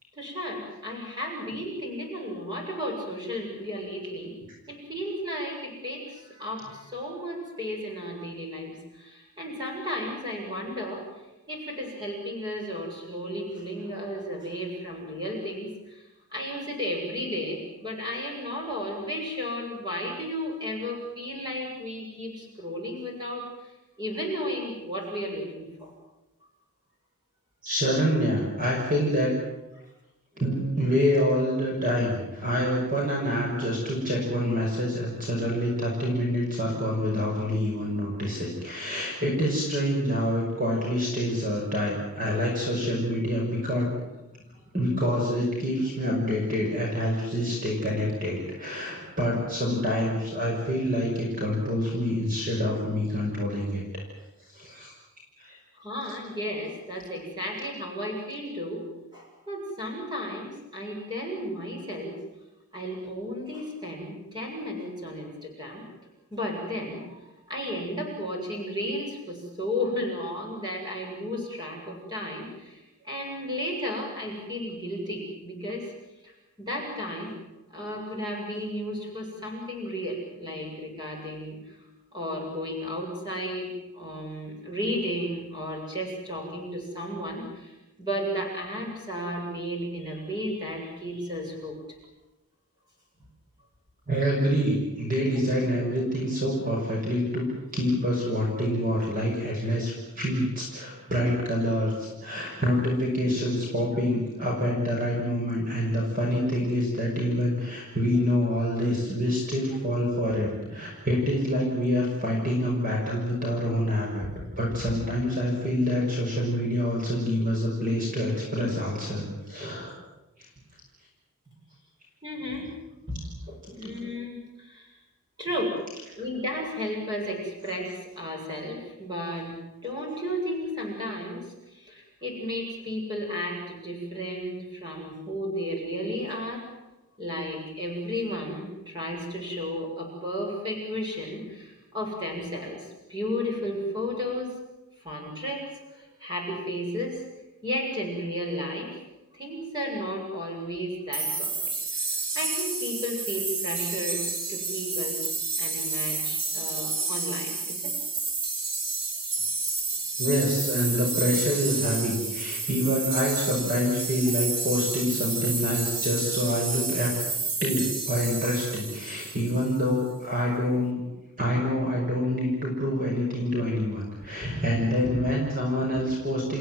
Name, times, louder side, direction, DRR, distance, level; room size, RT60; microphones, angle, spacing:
voice 1, 0.1-4.4 4.7-11.0 11.5-16.0 16.3-23.7 24.0-25.9 55.7-58.8 59.1-62.2 62.7-65.8 66.3-75.9 76.2-77.3 77.7-81.8 82.1-91.7 110.7-110.8 114.2-114.3 122.2-122.7 123.1-123.2 123.7-124.9 125.4-125.8 126.2-129.5 129.8-136.6 137.2-144.5 145.0-147.2 147.6-149.0 149.3-154.2 154.5-155.2 155.6-157.9 174.4-174.6, equal, 20° right, 0 dB, 7.7 m, -33 dB
voice 2, 27.6-29.3 30.4-43.9 44.7-53.8 54.5-54.9 55.4-55.6 94.1-97.4 97.7-114.3 114.6-119.9 120.4-120.5 123.8-123.9 160.2-167.1 167.6-171.0 171.4-176.6, equal, 35° right, -2 dB, 6.0 m, -26 dB
sound 1, 151.1-169.8, right 3 dB, 65° right, 3.5 m, -30 dB
30.0 x 16.0 x 9.5 m, 0.98 s
head